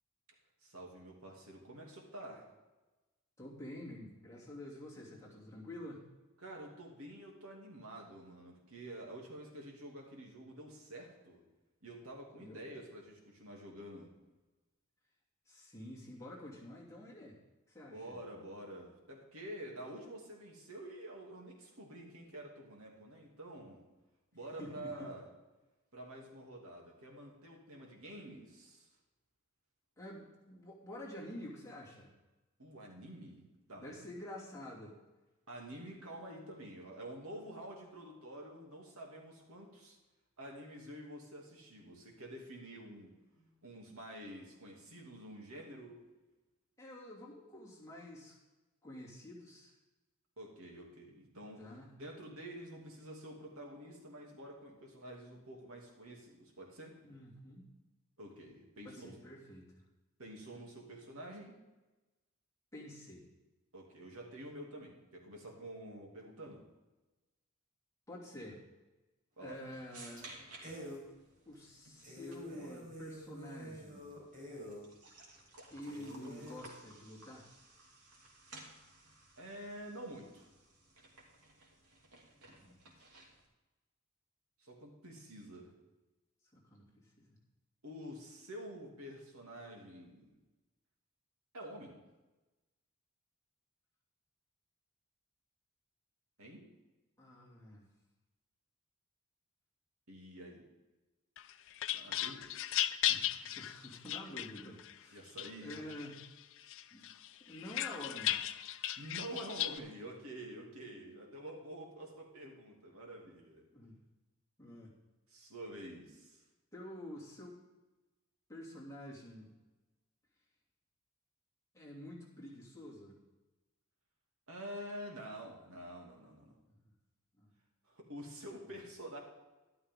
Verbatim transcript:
Salve, meu parceiro, como é que o senhor tá? Tô bem, man. Graças a Deus. E você? Você tá tudo tranquilo? Cara, eu tô bem, eu tô animado, mano, porque a última vez que a gente jogou aquele jogo deu certo e eu tava com Deu? ideias pra gente continuar jogando. Sim, sim. Bora continuar então, ele? O que você acha? Bora, bora. É porque a última você venceu e eu, eu nem descobri quem que era teu boneco, né? Então, bora pra, pra mais uma rodada. Quer manter o tema de games? É, bo- bora de anime, o que você acha? O anime? Deve Tá. ser engraçado. Anime, calma aí também. Ó. É um novo round introdutório, não sabemos quantos animes eu e você assistimos. Você quer definir um- uns mais conhecidos, um gênero? É, vamos com os mais conhecidos, Ok, ok. Então, tá? dentro deles não precisa ser o protagonista, mas bora com personagens um pouco mais conhecidos, pode ser? Uhum. Ok. Pode ser, Pensou, perfeito. pensou no seu personagem? Pensei. Ok, eu já tenho o meu também. Quer começar com perguntando? Pode ser. Fala. É, Eu, o seu eu, personagem, eu, eu, ele gosta de lutar? É, não muito. Só quando precisa. Só quando precisa. O seu personagem é homem, hein? Ah, E aí? Tá na dúvida? tô na dúvida. Já saí. É, não é homem. Não é homem. Ok, ok. Já deu uma boa próxima pergunta. Maravilha. Hum. Sua vez. Seu, seu personagem é muito preguiçoso? Ah, não, não, não, não, não. O seu personagem.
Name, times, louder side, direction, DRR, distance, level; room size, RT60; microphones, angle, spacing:
voice 1, 0.6-2.5 6.4-11.4 11.8-14.1 17.9-23.8 24.3-25.3 25.9-28.9 32.6-34.0 35.5-40.0 40.4-43.1 43.6-46.0 50.4-51.6 51.9-57.0 58.2-59.2 60.2-61.6 63.7-66.6 69.4-69.6 79.4-80.5 84.6-85.7 87.8-90.3 91.5-92.0 96.4-96.7 100.1-100.6 101.9-102.5 105.1-105.8 109.0-113.6 115.3-116.4 124.5-126.5 127.8-129.2, right 1 dB, 70° right, 0 dB, 2.7 m, -48 dB
voice 2, 3.4-6.0 12.4-12.7 15.5-17.4 17.7-18.2 24.6-25.1 30.0-32.1 33.7-35.0 43.3-43.5 46.8-48.4 48.8-49.7 51.6-51.9 57.0-57.6 58.8-59.7 62.7-63.2 68.1-68.6 69.4-70.3 71.4-74.1 75.7-77.5 82.5-83.0 86.5-86.9 87.2-87.4 97.2-97.8 103.1-105.2 105.6-106.2 106.9-108.4 113.7-113.9 114.6-114.9 116.7-117.5 118.5-119.5 121.7-123.1 126.7-126.8 127.3-127.5, left 1 dB, 15° left, -5 dB, 2.9 m, -49 dB
sound 1, 69.5-69.9 70.2-70.3 70.6-71.0 71.5-71.6 72.0-74.8 75.3-75.4 75.8-76.6, equal, 40° right, 4.4 m, -48 dB
sound 2, 69.5-83.5, right 2 dB, 90° right, 2.8 m, -58 dB
sound 3, 101.4-104.9 105.4-106.3 106.7-109.8, left 12 dB, 65° left, 0.5 m, -36 dB
12.0 x 12.0 x 3.8 m, 1.1 s
head